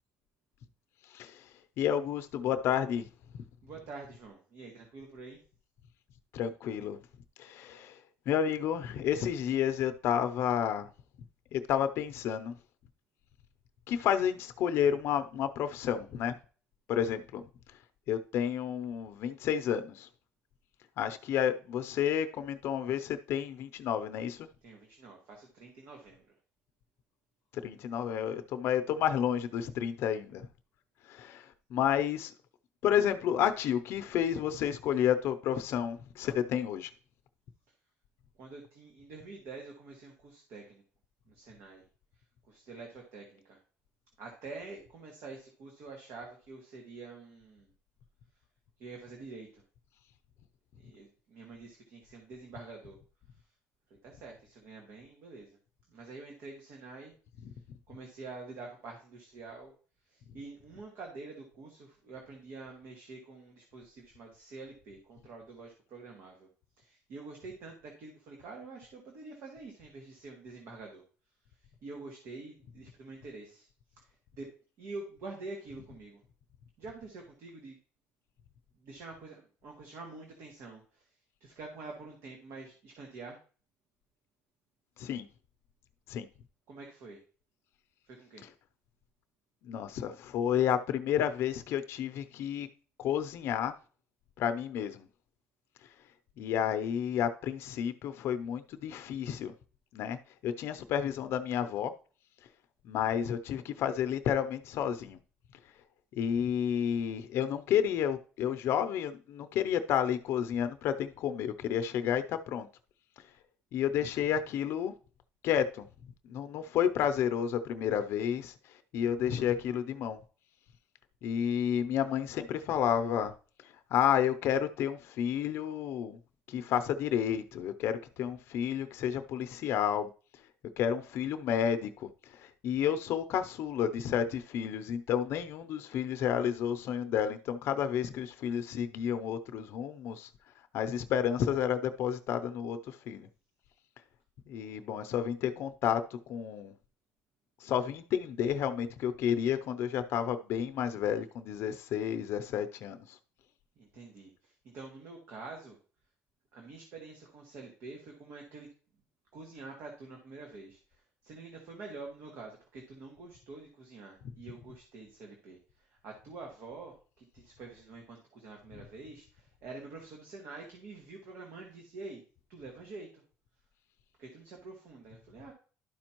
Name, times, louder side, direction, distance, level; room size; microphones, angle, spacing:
voice 1, 1.1-1.5 1.8-3.1 3.3-3.4 6.3-7.0 7.4-8.0 8.3-10.9 11.5-12.5 13.9-16.3 16.9-17.4 18.1-20.1 21.0-24.5 27.6-30.4 31.1-32.3 32.8-36.9 85.0-85.3 86.1-86.3 89.6-92.7 93.0-93.7 94.4-95.1 96.4-99.5 99.9-100.2 100.4-101.9 102.8-105.2 106.2-112.7 113.7-114.9 115.4-115.8 116.3-120.2 121.2-123.3 123.9-126.2 126.5-130.1 130.8-140.3 140.7-143.3 144.5-146.7 147.6-153.2, left 9 dB, 70° left, 0.6 m, -31 dB
voice 2, 3.6-5.4 24.6-26.3 38.4-40.8 41.3-41.8 42.5-43.6 44.2-47.7 48.8-49.6 50.7-53.0 54.0-55.6 55.9-57.1 57.9-59.7 60.1-66.5 66.8-71.0 71.8-73.7 74.0-74.5 74.8-76.2 76.8-77.8 78.8-81.1 81.4-83.4 86.7-87.2 88.1-88.5 153.8-155.8 156.5-158.7 159.3-172.2 172.5-173.2 174.2-175.5, right 3 dB, 65° right, 1.8 m, -47 dB
11.5 x 5.1 x 3.0 m
cardioid pair, 130°, 5 cm